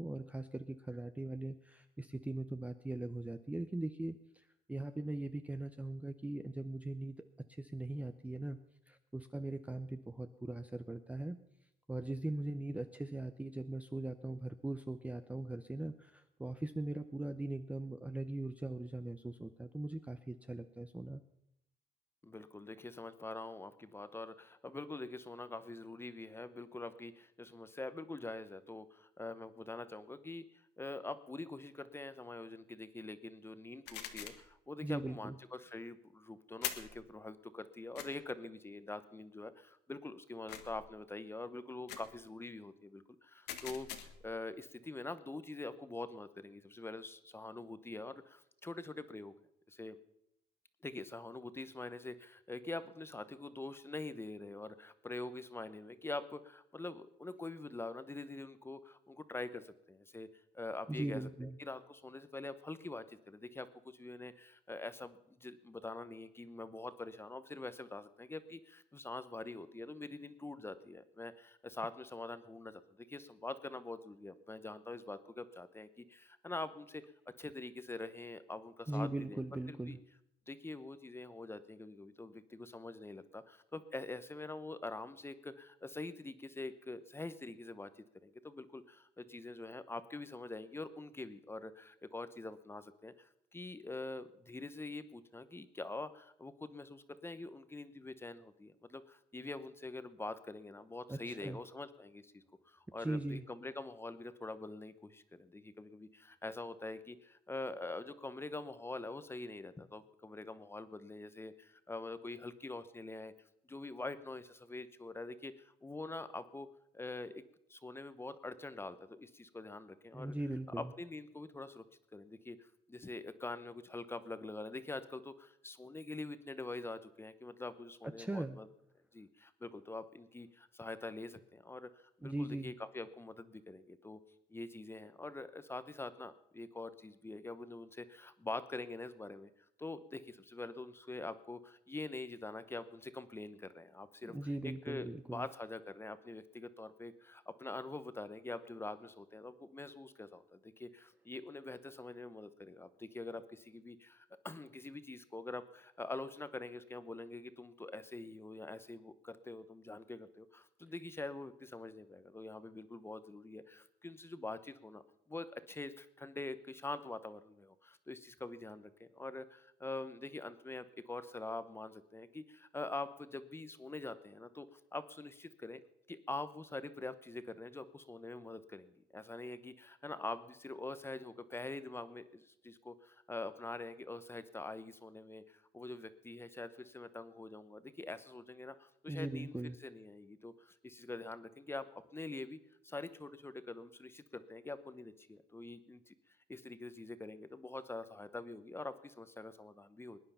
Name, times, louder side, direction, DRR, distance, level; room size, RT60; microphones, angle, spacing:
voice 1, 0.0-8.6 8.9-11.4 11.9-21.2 34.8-35.4 60.9-61.6 78.9-80.0 101.1-101.6 103.0-103.5 120.1-120.9 128.0-128.6 132.2-132.7 144.2-145.4 189.1-189.8, right 2 dB, 10° right, 9 dB, 0.7 m, -40 dB
voice 2, 22.2-49.3 49.7-50.0 50.8-60.3 60.5-77.0 77.4-79.4 79.7-80.0 80.5-113.3 113.7-116.7 116.9-117.4 117.7-120.3 120.8-121.8 122.1-128.7 129.1-134.2 134.5-139.5 139.8-144.4 144.6-165.0 165.3-175.8 176.1-189.5 189.8-191.9 192.1-192.6 192.8-196.1 196.5-200.2, left 2 dB, 15° left, 13 dB, 0.9 m, -45 dB
sound 1, 33.9-34.5 36.6-37.0 37.9-38.1 40.5-40.9 41.9-42.1 43.5-44.3, left 10 dB, 80° left, 1.6 m, -43 dB
21.0 x 9.7 x 5.7 m, 0.76 s
cardioid pair, 110°, 17 cm